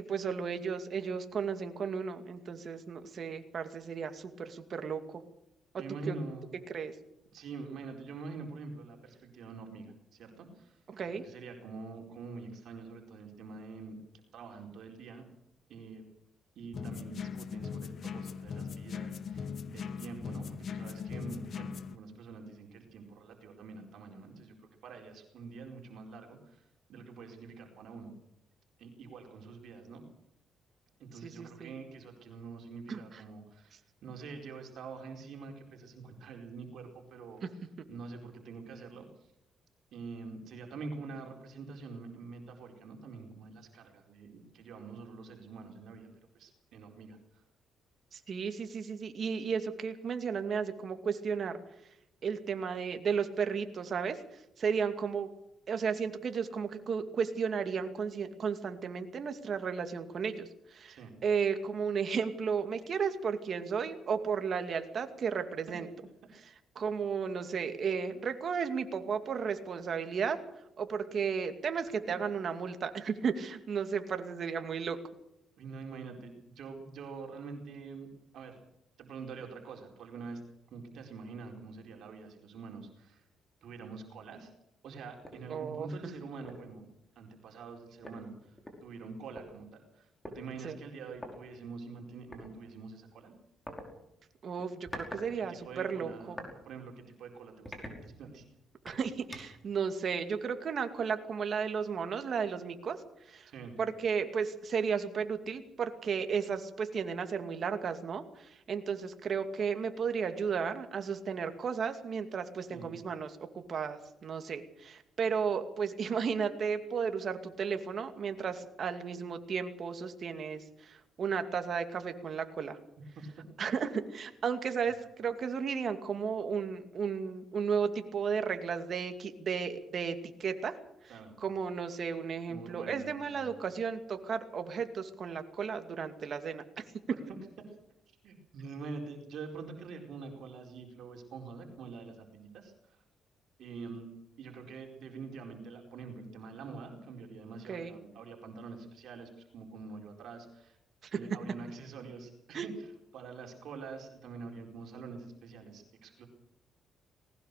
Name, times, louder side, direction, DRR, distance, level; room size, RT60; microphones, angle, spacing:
voice 1, 0.0-5.2 6.1-6.2 6.7-6.9 10.9-11.2 31.2-31.7 32.9-33.0 48.1-51.6 52.2-54.2 54.6-55.3 55.7-65.9 66.8-70.4 70.8-75.0 85.5-85.9 90.6-90.7 94.4-96.4 98.8-103.0 103.3-103.5 103.8-122.8 123.6-130.7 131.0-136.6 147.7-147.9 151.1-151.2 152.5-152.7, right 6 dB, 55° right, 7 dB, 2.5 m, -34 dB
voice 2, 5.8-6.5 7.3-10.8 11.2-15.2 15.7-16.0 16.6-24.5 24.8-28.1 28.8-30.0 31.0-37.6 37.9-39.1 39.9-46.1 46.3-47.4 60.9-61.1 75.6-78.6 79.0-80.4 80.7-83.2 83.6-84.5 84.8-86.8 87.2-88.5 88.8-93.3 95.3-98.4 103.5-103.8 112.7-112.9 123.2-123.5 124.8-125.0 131.1-131.4 132.5-133.5 138.2-143.0 143.6-144.1 144.4-150.8 151.1-156.3, right 4 dB, 70° right, 2 dB, 4.4 m, -46 dB
sound 1, 16.7-22.0, left 6 dB, 55° left, 1.1 m, -40 dB
sound 2, 85.2-85.4 85.9-86.0 86.4-86.7 87.7-87.8 88.0-89.5 90.2-90.4 91.1-91.3 92.3-92.5 93.7-93.9 94.6-95.3 95.6-96.5 97.0-97.2 97.6-98.4 98.9-99.6, left 1 dB, 10° left, 5.3 m, -45 dB
19.5 x 19.0 x 6.8 m, 0.81 s
cardioid pair, 90°, 0 cm